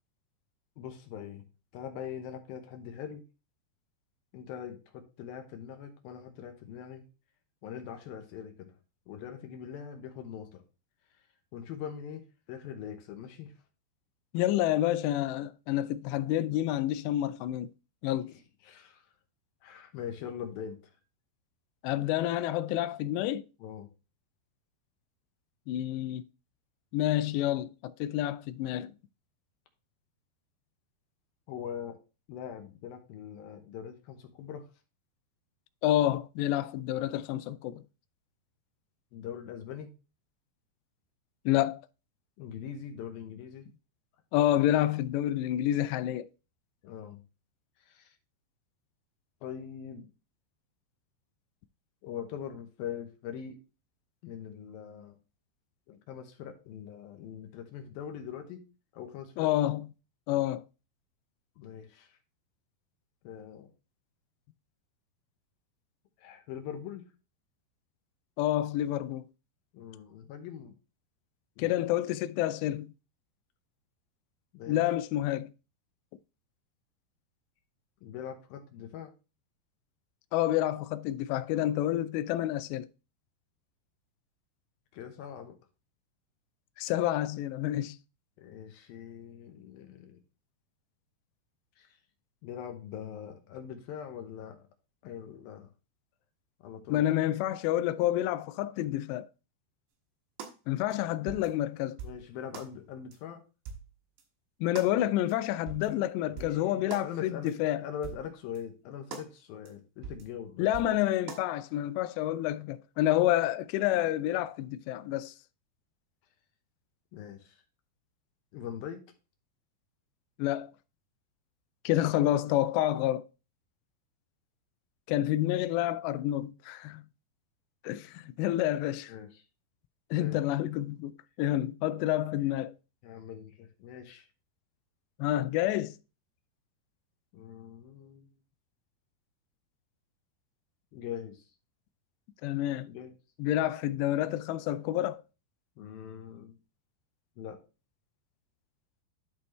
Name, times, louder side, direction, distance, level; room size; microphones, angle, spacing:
voice 1, 0.8-1.5 1.7-3.2 4.3-7.0 7.6-8.7 9.1-10.6 11.1-11.2 11.5-13.5 18.3-19.0 19.6-20.8 23.6-23.9 31.5-32.0 32.3-34.7 39.1-39.9 42.4-43.7 46.8-47.2 47.8-48.2 49.4-50.1 52.0-53.6 54.2-55.2 55.9-58.6 58.9-59.5 61.6-62.2 63.2-63.7 66.2-67.0 69.7-70.7 71.6-71.8 74.5-74.8 78.0-79.1 84.9-85.6 88.4-90.2 91.8-92.0 92.4-94.7 95.0-95.7 96.6-97.0 102.0-103.4 106.3-110.7 117.1-117.6 118.5-119.0 129.1-129.4 130.2-130.4 133.0-134.3 137.3-138.3 140.9-141.5 142.9-143.1 145.8-146.5 147.4-147.6, left 8 dB, 70° left, 2.6 m, -42 dB
voice 2, 14.3-17.7 18.0-18.3 21.8-23.4 25.7-26.2 26.9-28.9 35.8-37.8 41.5-41.8 44.3-46.3 59.4-59.9 60.3-60.6 68.4-69.3 71.6-72.9 74.7-75.5 80.3-82.9 86.8-88.0 96.9-99.3 100.7-102.0 104.6-107.8 110.6-115.3 120.4-120.7 121.9-123.3 125.1-127.1 127.8-129.1 130.1-131.1 131.4-132.7 135.2-136.0 142.4-142.9 143.4-145.2, left 13 dB, 85° left, 2.7 m, -29 dB
sound 1, 100.4-100.6 100.9-101.0 101.3-101.5 102.0-102.2 102.5-102.7 103.1-103.2 103.7-103.9 104.2-104.3 104.8-104.9 105.3-105.4 105.7-105.9 106.4-106.6 106.9-107.1 107.5-107.6 108.0-108.3 108.6-108.7 109.1-109.3 109.7-109.8 110.0-110.3 110.7-111.0 111.3-111.4, right 6 dB, 80° right, 3.5 m, -42 dB
12.0 x 4.1 x 3.2 m
omnidirectional pair, 4.9 m